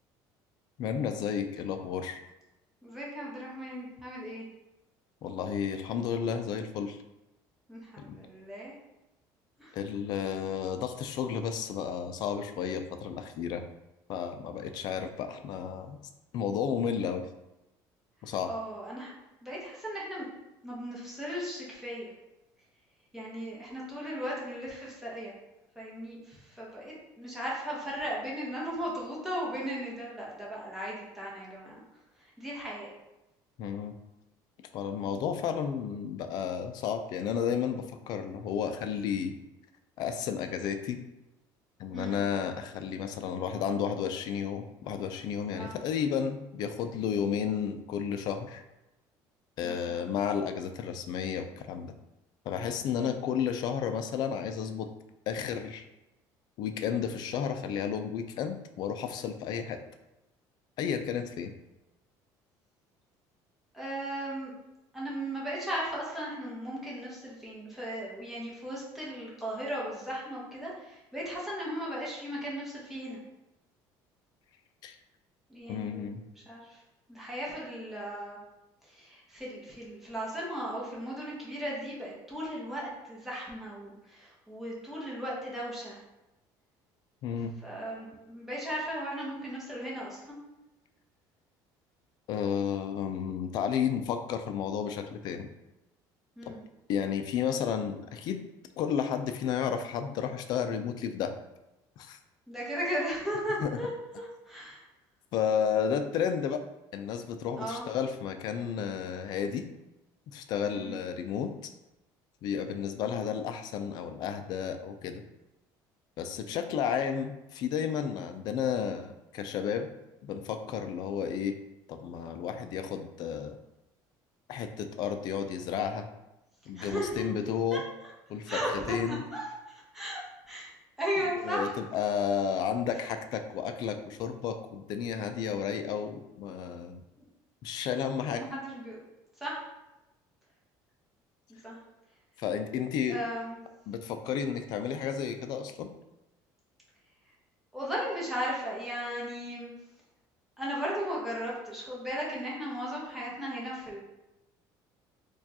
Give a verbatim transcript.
مرنة، ازيك؟ ايه الاخبار؟ ازيك يا عبد الرحمن، عامل ايه؟ والله الحمد لله زي الفل. الحمد لله. ال- ضغط الشغل بس بقى صعب شوية الفترة الأخيرة، فما بقتش عارف بقى احنا. الموضوع ممل أوي وصعب. اه انا ح... بقيت حاسه ان احنا م- ما بنفصلش كفايه. يعني احنا طول الوقت بنلف في ساقية، فاهمني؟ فبقيت مش عارفه افرق بين ان انا مضغوطه وبين ان ده لا ده بقى العادي بتاعنا يا جماعه. دي الحياه. مم. فالموضوع فعلا بقى صعب، يعني أنا دايما بفكر إن هو أخلي أقسم أجازاتي، إن امم. أنا أخلي مثلا الواحد عنده واحد وعشرين يوم، واحد وعشرين يوم يعني اه. تقريبا بياخد له يومين كل شهر، آه، بالظبط. مع الأجازات الرسمية والكلام ده. فبحس إن أنا كل شهر مثلا عايز أظبط آخر ويك إند في الشهر، أخليها لونج ويك إند وأروح أفصل في أي حتة أيا كانت فين. أم... انا ما بقيتش عارفه اصلا احنا ممكن نفصل فين في، يعني في وسط القاهره والزحمه وكده. بقيت حاسه ان هما بقاش في مكان نفصل فيه هنا. يعني مم. مش عارف الحياة في ال في ال في ال في العاصمة أو في المدن الكبيرة دي بقت طول الوقت زحمة و... وطول الوقت دوشة. مم. فمبقيتش عارفة هو احنا ممكن نفصل هنا أصلا. أم، تعالي نفكر في الموضوع بشكل تاني. مم. يعني في مثلا أكيد كل حد فينا يعرف حد راح اشتغل ريموتلي في ده. ده كده كده. فده الترند بقى، الناس بتروح اه. بتشتغل في مكان آه، هادي، بتشتغل مم. آه، ريموت. بيبقى بالنسبة لها ده الأحسن أو الأهدى أو كده. بس بشكل عام في دايما عندنا كشباب بنفكر اللي هو إيه، طب ما الواحد ياخد آه، حتة أرض يقعد يزرعها، الجاموستين بتوعه والفرختين، ايوه صح. وتبقى عندك حاجتك وأكلك وشربك والدنيا هادية ورايقة وما مش شايل هم حاجة. محدش بيقول. صح. صح. فانت انتي أم. بتفكري انك تعملي حاجة زي كده اصلا؟ والله مش عارفة يعني. انا برضو ما جربتش، خد بالك ان احنا معظم حياتنا هنا في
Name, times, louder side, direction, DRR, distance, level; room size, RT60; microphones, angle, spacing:
voice 1, 0.8-2.2 5.2-7.0 8.0-8.2 9.7-13.6 14.1-16.0 16.3-17.3 18.2-18.5 33.6-33.9 34.7-39.3 40.0-41.0 41.8-48.6 49.6-51.9 52.5-54.9 55.3-55.8 56.6-59.8 60.8-61.5 74.8-75.0 75.7-76.2 87.2-87.5 92.3-95.5 96.5-96.6 96.9-98.4 98.8-101.3 102.0-102.2 103.6-103.7 105.3-106.6 106.9-109.6 110.3-111.7 112.4-115.2 116.2-119.9 120.2-121.6 121.9-123.6 124.5-126.1 126.7-127.8 128.3-129.2 131.3-137.0 137.6-138.4 142.4-143.2 143.9-145.9, left 7 dB, 50° left, 8 dB, 0.3 m, -32 dB
voice 2, 2.8-4.4 7.7-8.7 9.6-9.8 18.5-20.3 20.6-22.1 23.1-25.3 25.8-31.8 32.2-32.9 41.9-42.2 45.5-45.8 49.6-50.1 52.9-53.1 63.7-64.5 64.9-73.2 75.5-76.1 76.5-76.8 77.1-78.4 78.8-86.0 87.6-90.4 96.4-96.7 102.5-103.9 104.2-104.8 107.6-107.8 110.6-110.9 126.7-127.3 127.7-127.8 128.5-130.2 130.5-130.7 131.0-131.8 138.3-139.0 139.4-139.6 141.6-141.8 143.1-143.6 147.7-149.7 150.6-154.0, equal, 5° right, -6 dB, 0.9 m, -36 dB
4.4 x 2.3 x 2.8 m, 0.95 s
cardioid pair, 155°, 9 cm